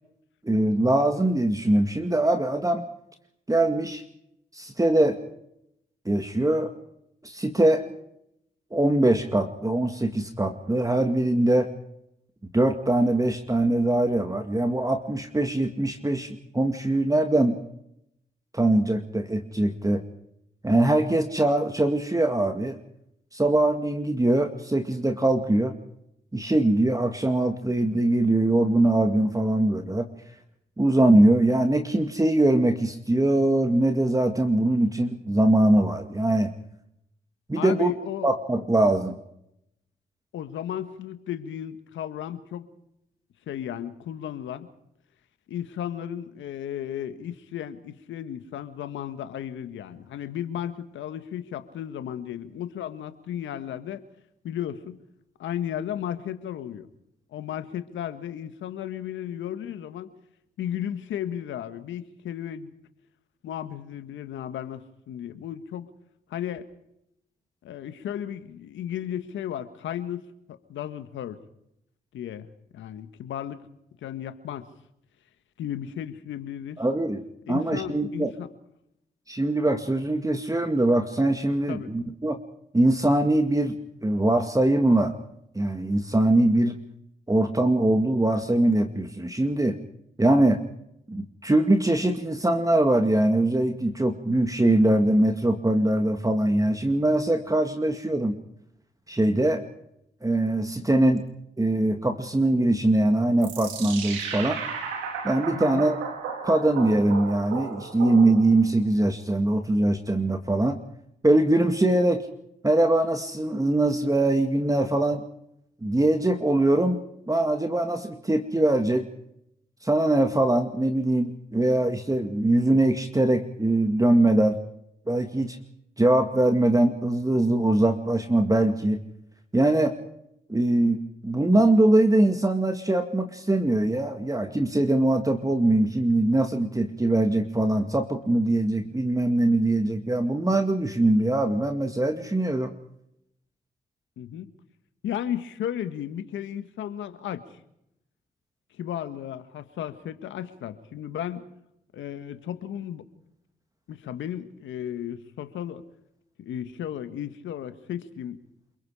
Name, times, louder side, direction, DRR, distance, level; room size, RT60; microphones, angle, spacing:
voice 1, 0.4-2.8 3.5-4.0 4.5-5.2 6.1-6.7 7.2-7.8 8.7-11.7 12.5-17.6 18.5-20.0 20.6-22.8 23.3-25.7 26.3-30.1 30.8-36.5 37.5-37.9 38.2-39.2 76.8-77.2 77.5-78.3 79.3-82.4 82.7-83.7 84.0-85.1 85.6-86.8 87.3-89.8 90.2-90.6 91.1-98.4 99.1-99.6 100.2-101.2 101.6-104.6 105.2-106.0 106.4-110.8 111.2-112.2 112.6-115.2 115.8-117.0 117.3-119.1 119.8-124.6 125.1-125.6 126.0-129.0 129.5-129.9 130.5-142.7, right 1 dB, 15° right, 6 dB, 2.2 m, -22 dB
voice 2, 37.5-38.3 40.3-42.7 43.5-44.7 45.5-54.0 54.4-55.0 55.4-56.9 57.3-60.1 60.6-62.7 63.4-65.9 66.3-66.7 67.6-71.4 72.1-73.6 74.0-74.7 75.6-76.8 77.5-78.5 81.7-81.9 105.5-105.9 144.2-144.5 145.0-147.6 148.8-151.5 151.9-153.1 153.9-155.8 156.4-158.4, left 10 dB, 80° left, 11 dB, 1.7 m, -34 dB
sound 1, 103.4-108.7, right 6 dB, 90° right, 3.5 m, -34 dB
28.0 x 21.5 x 5.0 m, 0.77 s
hypercardioid pair, 45°, 20 cm